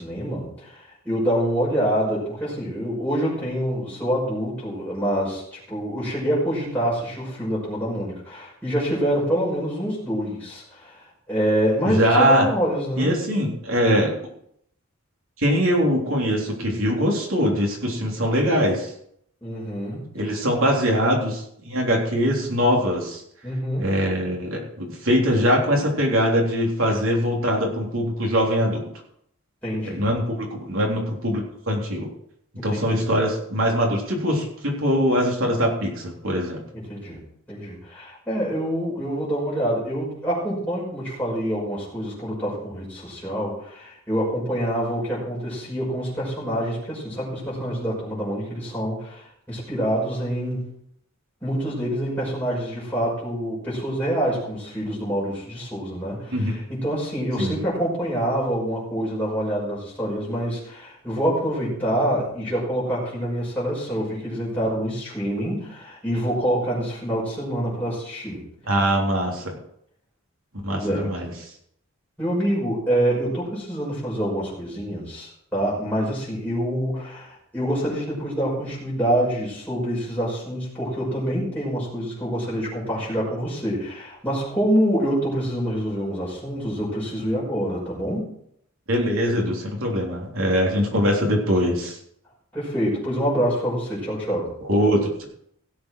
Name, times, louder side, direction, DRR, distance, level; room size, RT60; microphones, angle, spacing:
voice 1, 0.0-11.0 11.3-13.1 19.4-20.4 23.4-24.1 29.6-30.1 32.6-33.1 36.7-37.2 37.5-50.7 51.4-68.4 70.7-71.1 72.2-88.3 92.5-94.5, equal, 5° left, -8 dB, 5.8 m, -26 dB
voice 2, 11.8-12.5 13.0-14.1 15.4-18.9 20.1-23.2 23.8-28.9 29.8-32.1 32.6-36.6 56.3-56.6 57.4-57.6 68.6-69.5 70.6-71.3 88.9-92.0 94.6-95.2, equal, 70° right, -1 dB, 3.5 m, -22 dB
16.5 x 7.8 x 4.7 m, 0.70 s
head